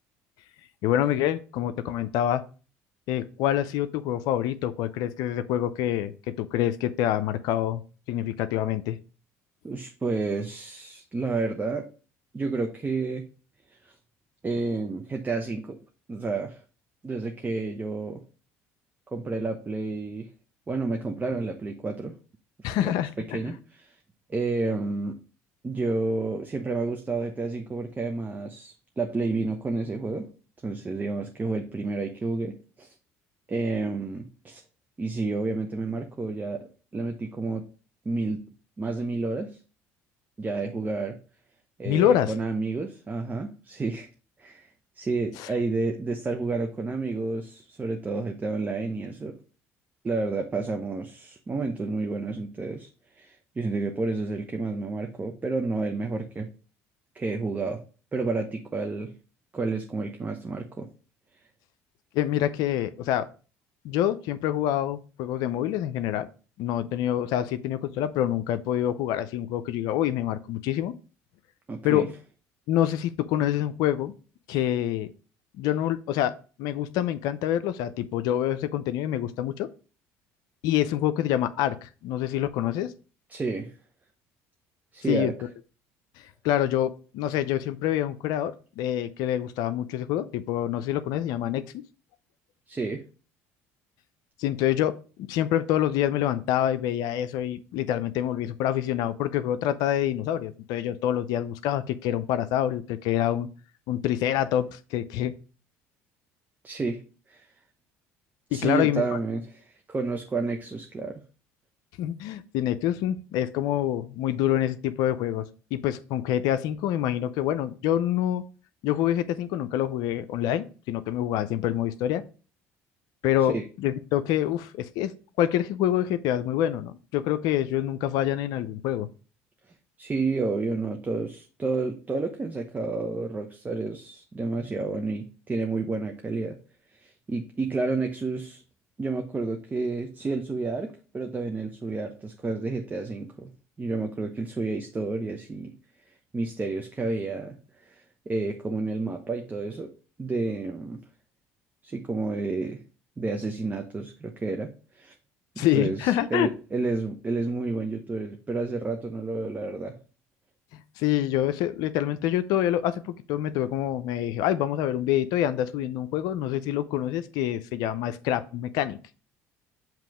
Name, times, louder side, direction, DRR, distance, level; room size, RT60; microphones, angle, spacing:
voice 1, 0.8-2.4 3.1-7.8 8.1-9.0 22.6-23.4 41.9-42.3 45.4-45.5 62.1-63.3 63.8-66.3 66.6-70.9 71.8-72.0 72.7-74.1 74.5-75.1 75.6-76.3 76.6-79.7 80.6-82.9 85.1-85.3 86.4-91.6 94.4-94.9 95.3-103.5 103.9-105.3 108.5-109.0 112.0-115.4 115.7-118.4 118.8-122.2 123.2-125.1 125.4-129.1 155.6-156.5 160.7-169.0, left 11 dB, 75° left, 13 dB, 0.5 m, -26 dB
voice 2, 9.6-11.9 12.3-13.3 13.8-13.9 14.4-15.8 16.1-16.6 17.0-18.2 19.1-20.3 20.7-22.1 22.7-22.9 23.3-24.0 24.3-25.2 25.6-30.3 30.6-32.9 33.5-34.6 35.0-36.7 36.9-37.6 38.0-38.4 38.8-39.6 40.4-41.2 41.8-44.1 44.4-44.7 45.0-49.3 50.0-52.9 53.1-56.5 57.1-57.8 58.1-59.1 59.5-60.9 71.7-72.1 83.3-83.7 84.9-85.3 92.7-93.0 106.6-107.0 107.3-107.5 108.5-111.2 123.5-123.6 130.0-136.6 137.0-138.6 139.0-143.5 143.8-145.7 146.3-149.9 150.2-151.0 151.8-152.8 153.2-155.1 155.6-160.0, right 3 dB, 25° right, 3 dB, 0.8 m, -30 dB
7.5 x 3.0 x 4.9 m, 0.37 s
supercardioid pair, 75°, 7 cm